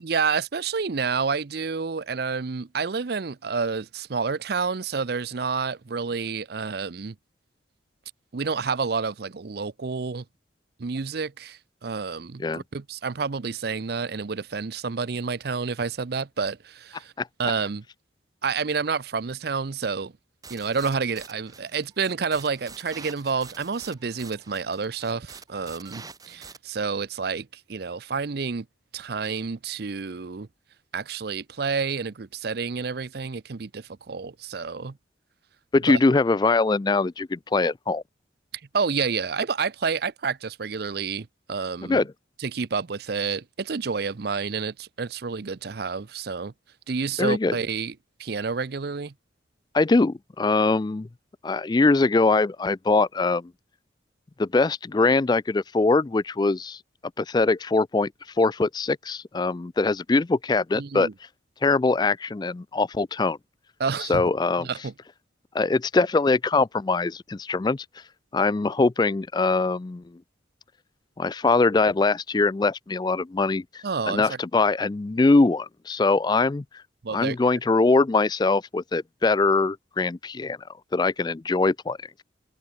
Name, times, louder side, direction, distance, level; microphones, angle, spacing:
voice 1, 0.0-7.1 8.3-10.2 10.8-17.1 17.4-17.8 18.4-20.1 20.5-28.7 28.9-30.5 30.9-35.0 35.9-36.0 38.7-42.0 42.4-46.5 46.9-47.9 48.2-49.1 60.7-61.1 63.8-64.3 64.6-64.9 73.8-74.4 77.0-77.4, right 5 dB, 55° right, 0.6 m, -29 dB
sound 1, 20.4-26.6, right 4 dB, 20° right, 2.5 m, -46 dB
voice 2, 35.7-38.0 41.9-42.1 47.2-47.6 49.7-51.1 51.4-53.5 54.4-56.8 57.2-58.1 58.4-61.1 61.6-63.4 64.1-64.7 65.5-67.9 68.3-70.0 71.2-76.6 77.1-80.6 80.9-82.0, left 3 dB, 20° left, 0.3 m, -22 dB
head